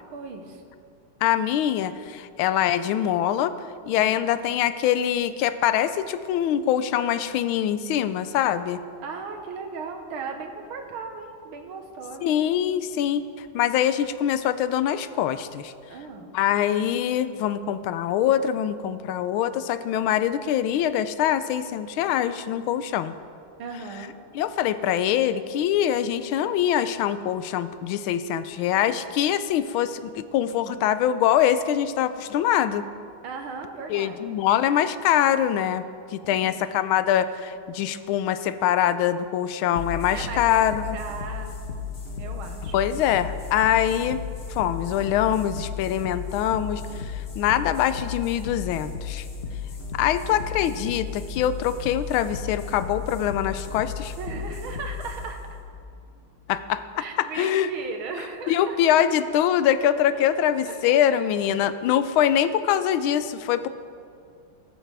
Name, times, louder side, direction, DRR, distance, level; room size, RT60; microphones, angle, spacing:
voice 1, 0.1-0.6 3.9-4.4 9.0-12.4 15.9-16.4 23.6-24.1 30.5-30.8 33.2-34.2 36.3-36.5 40.1-40.6 40.9-41.8 42.2-42.8 50.2-50.7 54.2-55.4 57.0-58.8 60.1-60.3 60.6-61.2, right 4 dB, 80° right, 4 dB, 2.0 m, -37 dB
voice 2, 1.2-3.5 3.9-8.8 12.2-15.7 16.3-23.1 24.3-32.8 33.9-35.8 36.1-41.0 42.7-44.2 44.5-49.3 49.9-54.1 56.5-57.0 57.3-57.7 58.5-63.7, left 10 dB, 80° left, 12 dB, 1.4 m, -24 dB
sound 1, 39.7-56.8, left 5 dB, 40° left, 1.1 m, -35 dB
16.5 x 14.0 x 3.4 m, 2.4 s
omnidirectional pair, 2.3 m